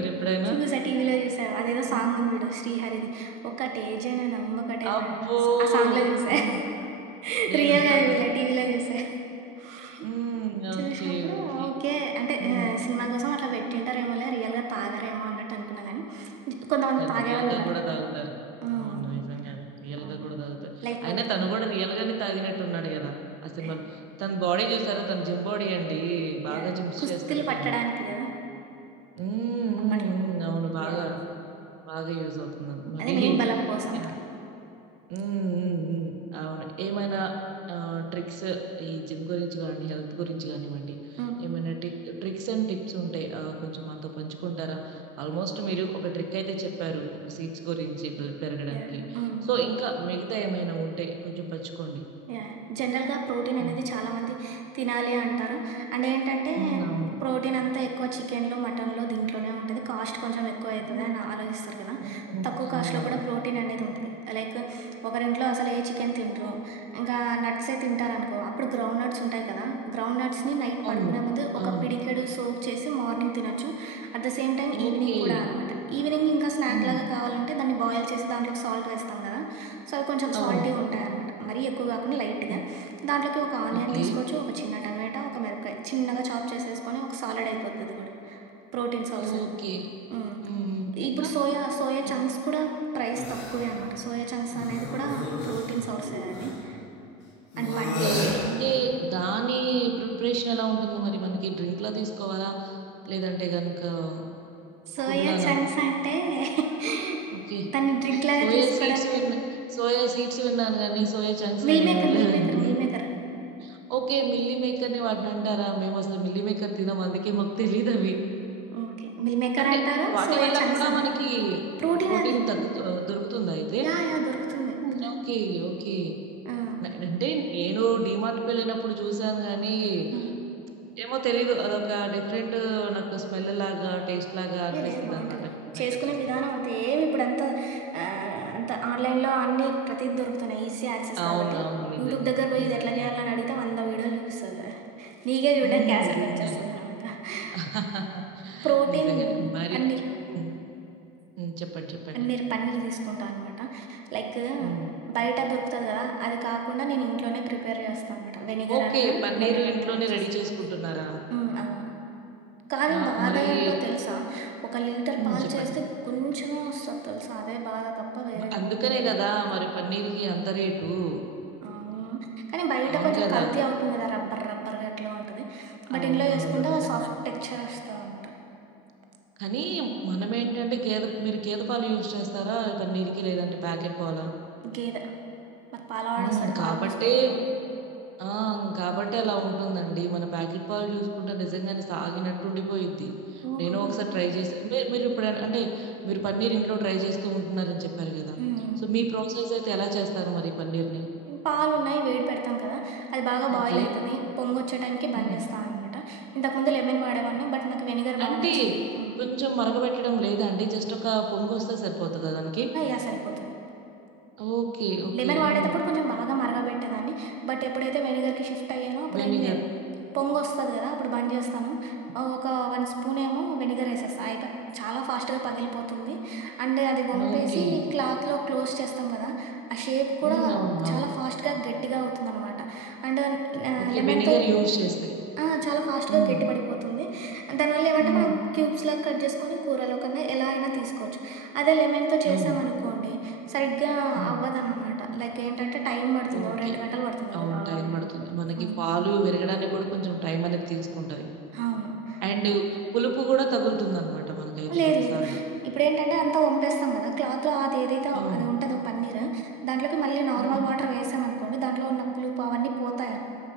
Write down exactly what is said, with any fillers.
ఎప్పుడైనా చూసా టీవీలో చూసా అదేదో సాంగ్ ఉంది శ్రీహరిది ఒకటే జన నమ్మకటే అబ్బో ఆ సాంగ్ లో చూసా రియల్ గా టీవీలో చూసా చూసినప్పుడు ఓకే అంటే సినిమా కోసం అట్లా పెట్టింటారేమో రియల్ గా తాగరేమో అన్నట్టు అనుకున్నా కానీ కొంతమంది తాగేవాళ్ళు కూడా తాగుతారు రియల్ గా కూడా తాగుతారు అయినా తను కూడా రియల్ గానే తాగినట్టు ఉన్నాడు కదా ఆ సినిమాలో తన బాడీ చూసారా తన జిమ్ బాడీ అండి బాగా జిమ్ చేస్తారు పట్టడానికి కదా అవును బాగా బాగా యూజ్ అవుతుంది బలం కోసం అవును ఏమైనా ట్రిక్స్ ఈ జిమ్ గురించి కానీ హెల్త్ గురించి కానివ్వండి ఏమైనా టిక్ ట్రిక్స్ అండ్ టిప్స్ ఉంటే కొంచెం మాతో పంచుకుంటారా ఆల్మోస్ట్ మీరు ఒక ట్రిక్ అయితే చెప్పారు సీట్స్ గురించి బ్లడ్ పెరగడానికి సో ఇంకా మిగతా ఏమైనా ఉంటే కొంచెం పంచుకోండి జనరల్గా ప్రోటీన్ అనేది చాలామంది తినాలి అంటారు అండ్ ఏంటంటే ప్రోటీన్ అంతా ఎక్కువ చికెన్లో మటన్లో దీంట్లోనే ఉంటుంది కాస్ట్ కొంచెం ఎక్కువ అవుతుంది అని ఆలోచిస్తారు కదా తక్కువ కాస్ట్లో కూడా ప్రోటీన్ అనేది ఉంటుంది లైక్ ఒకరింట్లో అసలు ఏ చికెన్ తింటారు ఇంకా నట్సే తింటారనుకో అప్పుడు గ్రౌండ్ నట్స్ ఉంటాయి కదా గ్రౌండ్ నట్స్ని నైట్ పడుకునే ముందు ఒక పిడికెడు సోప్ చేసి మార్నింగ్ తినొచ్చు at the same time evening కూడా అనమాట ఈవినింగ్ ఇంకా స్నాక్ లాగా కావాలంటే దాన్ని బాయిల్ చేసి దాంట్లో సాల్ట్ వేస్తాం కదా సో అవి కొంచెం సాల్టీ ఉంటాయి అనమాట మరీ ఎక్కువ కాకుండా లైట్గా దాంట్లోకి ఒక ఆనియన్ తీసుకోవచ్చు ఒక చిన్న టమాటా ఒక మిరపకాయ చిన్నగా చాప్ చేసేసుకొని ఒక సాలడ్ అయిపోతుంది కూడా ప్రోటీన్ సోర్స్ ఇప్పుడు సోయా సోయా చంక్స్ కూడా ప్రైస్ తక్కువే అనమాట సోయా చంక్స్ అనేది కూడా ప్రోటీన్ సోర్స్ అది అండ్ అంటే దాని ప్రిపరేషన్ ఎలా ఉంటుంది మరి మనకి డ్రింక్లో తీసుకోవాలా లేదంటే కనుక సోయా చంక్స్ అంటే దాన్ని డ్రింక్ లాగా తీసుకోవడం సోయా సీడ్స్ విన్నాను కానీ soya chunks meal maker meal maker meal maker okay milli మేకర్ని వాటిని అంటారా మేము అసలు మిల్లీ మేకర్ తినాం అందుకే మాకు తెలియదు అవి ఓకే మిల్ మేకర్ అంటారా వాటి సోయా వల్ల చంక్స్ కూడా మనకి ప్రోటీన్ అది ప్రోటీన్ తగ్గు దొరుకుతుందా అయితే యా యా దొరుకుతుంది ఓకే ఓకే అంటే నేను డిమార్ట్కి వెళ్ళినప్పుడు చూసాను కానీ ఏమో తెలీదు అదొక డిఫరెంట్ నాకు స్మెల్ లాగా టేస్ట్ లాగా అనిపిస్తుంది అనమాట చేసుకునే విధానం అంతే ఏమి ఇప్పుడు అంతా అంత ఆన్లైన్లో అన్ని ప్రతిదీ దొరుకుతున్నాయి ఈజీ యాక్సెస్ కాబట్టి యూట్యూబ్ దగ్గర పోయి ఇది ఎట్లా చేయాలని అడిగితే వంద వీడియోలు చూపిస్తుంది నీకే చూడడానికి క్యాసెట్ వచ్చేస్తుంది ప్రోటీన్ అన్ని చెప్పండి చెప్పండి మీరు పన్నీర్ తీసుకుంటాను అనమాట లైక్ బయట దొరుకుతుంది కదా అది కాకుండా నేను ఇంట్లోనే ప్రిపేర్ చేస్తాను అనమాట వెనిగర్ ఓకే పన్నీర్ ఇంట్లోనే రెడీ చేసుకుంటున్నారా కానీ బాధ ఏంటో తెలుసా ఒక లీటర్ పాలు చేస్తే కొంచెమే వస్తుంది తెలుసా అదే బాధ తప్ప వేరే అందుకనే కదా మరి పన్నీర్కి అంత రేటు కానీ బయట కొంచెం కల్తీ అవుతుంది కదా రబ్బర్ రబ్బర్ అట్లా ఉంటుంది బట్ ఇంట్లో చేసుకుంటే సాఫ్ట్ టెక్స్చర్ వస్తూ ఉంటుంది కానీ మనం ఏంటంటే గేదె మీరు గేదె పాలు యూజ్ చేస్తారా పన్నీర్కి లేదంటే ప్యాకెట్ పాలా గేదె మరి పాల వాడేస్తారు కాబట్టి ఆ! కాబట్టి అలా ఉంటుందండి. మన ప్యాకెట్ పాలు చూసుకుంటే నిజంగానే సాగినట్టు ఉండిపోయిద్ది. నేను ఒకసారి ట్రై చేసి మీ మీరు ఎప్పుడైనా అంటే మీరు పన్నీర్ ఇంట్లో ట్రై చేస్తూ ఉంటున్నారని చెప్పారు గదా! సో, మీ ప్రాసెస్ అయితే ఎలా చేస్తారు మరి పన్నీర్‌ని? పాలున్నాయి వేడి పెడతాం కదా! అది బాగా బాయిల్ ఓకే. అయితది. పొంగొచ్చే టైంకి బంద్ చేస్తా అనమాట. ఇంతకుముందు లెమన్ వాడేవాడిని. బట్ నాకు వెనిగర్ బాగా అంటే నచ్చింది. కొంచెం మరగబెట్టడం లేదా అండి? జస్ట్ ఒక పొంగొస్తే సరిపోతదా దానికి? ఆ! యాహ్! సరిపోతది. ఓకే. ఓకే. లెమన్ వాడేటప్పుడు కొంచెం బాగా మరగబెట్టేదాన్ని. బట్ ఎప్పుడైతే వెనిగర్‌కి షిఫ్ట్ అయ్యానో అప్పుడు ఏం వెనిగర్. లేదు. పొంగొస్తది కదా! అప్పుడు బంద్ చేస్తాను. ఆహ్, ఒక 1 స్పూన్ ఏమో వెనిగర్ ఏసేస్తా. అయిపాయ్. చాలా ఫాస్ట్‌గా పగిలిపోతుంది. అండ్ అది వంపేసి ఓకే. క్లాత్‌లో క్లోజ్ చేస్తాం కదా! ఆ షేప్ కూడా హ్మ్. అవును. చాలా అవును. ఫాస్ట్‌గా గట్టిగా అవుతుందనమాట. అండ్ ఆహ్, ఓకే. లెమన్‌తో వెనిగర్ యూజ్ చేస్తే. ఆ! చాలా ఫాస్ట్‌గా హ్మ్. గట్టి పడిపోతుంది. దానివల్ల ఏమంటే మనం హ్మ్. క్యూబ్స్‌లాగా కట్ చేసుకొని కూరలో కన్నా ఎలా అయినా తీసుకోవచ్చు. అదే లెమన్‌తో అవును. చేసామనుకోండి సరిగ్గా హ్మ్. అవ్వదనమాట. లైక్ ఏంటంటే టైం పడుతుంది. ఓ ఓకే. రెండు గంటలు పడుతుంది అది అవును. టైం కావడానికి. పడుతుంది. మనకి హ్మ్. పాలు విరగడానికి కూడా కొంచెం టైం అనేది తీసుకుంటది. అవును. అండ్ పులుపు కూడా తగులుతుందనమాట మనకైతే లేదు లేదు. కొన్నిసార్లు. ఇప్పుడేంటంటే అంతా వంపేస్తాం కదా! క్లాత్‌లో అది ఏదైతే అది అవును. ఉంటదో పన్నీర్ దాంట్లోకి మళ్ళీ నార్మల్ హ్మ్. వాటర్ వేసామనుకోండి దాంట్లో ఉన్న పులుపు అవన్నీ పోతాయి.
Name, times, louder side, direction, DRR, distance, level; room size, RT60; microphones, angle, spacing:
voice 1, 0.0-0.6 1.9-2.0 4.8-6.6 7.5-8.2 10.0-11.7 12.4-12.7 17.0-18.3 18.7-27.7 29.2-31.2 31.9-33.4 33.9-34.1 35.1-37.3 37.7-52.0 53.6-53.8 56.5-57.2 60.9-61.0 62.0-63.2 70.8-71.2 71.6-71.9 74.7-75.5 76.7-77.0 80.3-80.7 82.5-82.6 83.7-84.2 89.1-89.9 90.4-91.3 92.0-92.1 97.6-104.3 105.1-105.6 107.3-107.7 108.4-109.4 109.7-112.8 113.6-118.2 119.6-119.8 120.1-121.6 122.0-123.9 124.8-126.1 126.8-130.2 131.0-135.8 141.2-142.3 142.6-143.1 145.6-146.6 147.5-149.8 150.3-150.5 151.4-152.3 154.6-154.9 158.7-161.2 162.9-163.8 165.2-165.7 168.3-171.2 172.8-173.5 175.9-177.1 179.4-184.3 186.2-187.3 188.2-198.4 198.8-201.1 203.5-203.9 205.1-205.4 208.2-208.7 209.2-212.7 214.4-215.8 219.1-219.6 227.1-227.9 230.2-231.1 233.8-235.2 236.1-236.4 238.0-238.3 242.2-242.5 244.2-244.3 246.3-246.7 247.3-251.3 252.2-255.3 258.1-258.5 260.4-260.7, right 6 dB, 80° right, 5 dB, 0.9 m, -29 dB
voice 2, 0.5-5.3 5.6-6.6 7.2-9.1 9.6-10.1 10.8-17.7 18.6-19.1 19.4-19.5 20.0-20.3 20.8-21.5 23.6-23.8 26.5-28.3 29.9-30.1 30.5-31.1 33.0-34.1 41.2-41.4 48.7-49.5 52.3-56.9 57.2-88.4 88.7-89.5 90.1-90.4 91.0-96.8 97.6-98.1 104.9-107.2 107.7-109.4 111.6-113.1 118.7-121.0 121.8-122.5 123.8-124.8 126.5-126.8 130.1-130.3 134.7-135.4 135.7-141.6 142.0-147.6 148.6-150.0 152.1-154.8 155.1-160.0 160.9-161.0 161.3-161.8 162.7-169.0 171.6-172.2 172.5-178.2 184.6-185.0 185.9-187.4 193.4-194.1 198.4-198.8 201.3-209.1 212.7-213.5 215.1-219.5 220.1-234.3 235.4-248.1 248.5-248.8 251.5-252.2 254.7-263.2, right 6 dB, 50° right, 3 dB, 0.9 m, -28 dB
sound 1, 93.1-93.7 94.5-96.5 97.5-98.4, left 3 dB, 85° left, 2.3 m, -32 dB
13.5 x 6.6 x 5.5 m, 2.8 s
cardioid pair, 175°, 16 cm